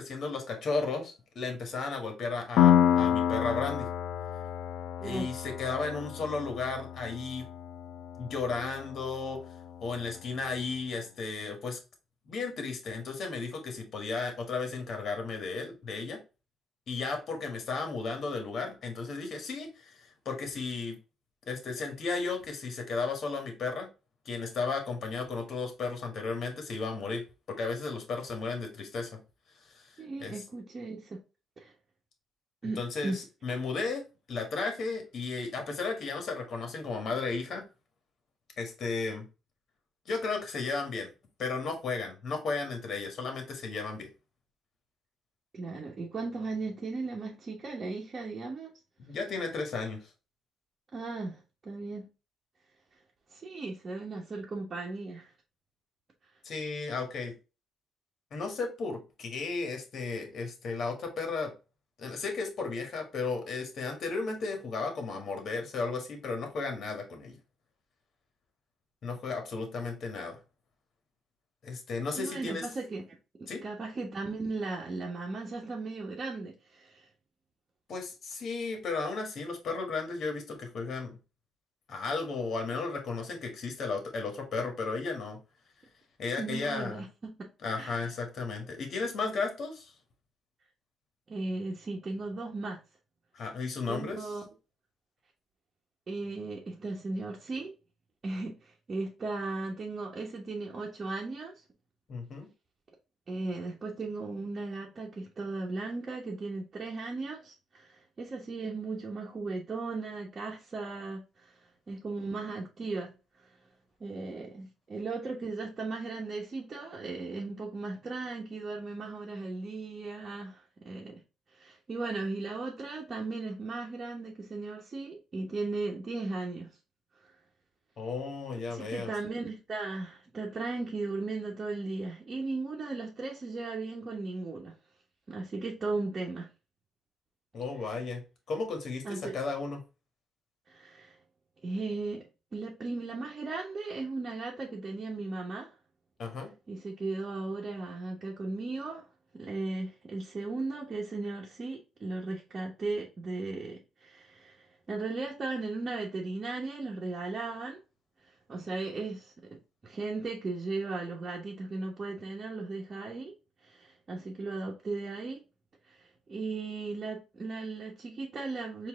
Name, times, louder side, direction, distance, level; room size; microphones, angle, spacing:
voice 1, 0.0-3.9 5.0-7.5 8.2-9.4 9.8-11.8 12.3-16.2 16.9-19.9 20.2-21.0 21.5-23.9 24.2-29.1 30.2-30.4 32.8-33.1 33.4-37.6 38.6-39.2 40.1-41.1 41.4-44.1 49.0-50.0 56.4-57.3 58.3-61.5 62.0-67.4 69.0-70.4 71.6-72.7 73.5-73.6 77.9-81.2 81.9-85.4 86.2-87.0 87.6-89.9 93.3-94.3 102.1-102.5 128.0-129.1 137.5-138.2 138.5-139.0 139.3-139.8 146.2-146.5, left 4 dB, 60° left, 1.5 m, -34 dB
Piano, 2.6-10.0, left 10 dB, 80° left, 0.4 m, -29 dB
voice 2, 5.0-5.3 30.0-31.2 31.6-31.7 32.6-33.2 45.5-48.7 50.9-52.1 53.3-55.3 72.1-73.0 73.4-77.1 86.4-87.3 87.7-88.1 91.3-92.8 93.9-94.4 96.1-97.7 98.2-101.6 103.3-113.6 114.0-121.2 121.5-126.8 127.2-127.4 128.7-134.7 135.3-136.5 137.8-137.9 139.0-139.4 140.7-141.2 141.6-145.8 146.7-149.1 149.3-157.8 158.2-163.3 163.6-165.4 165.9-168.9, right 3 dB, 40° right, 1.0 m, -37 dB
4.6 x 2.7 x 3.6 m
cardioid pair, 90°, 0 cm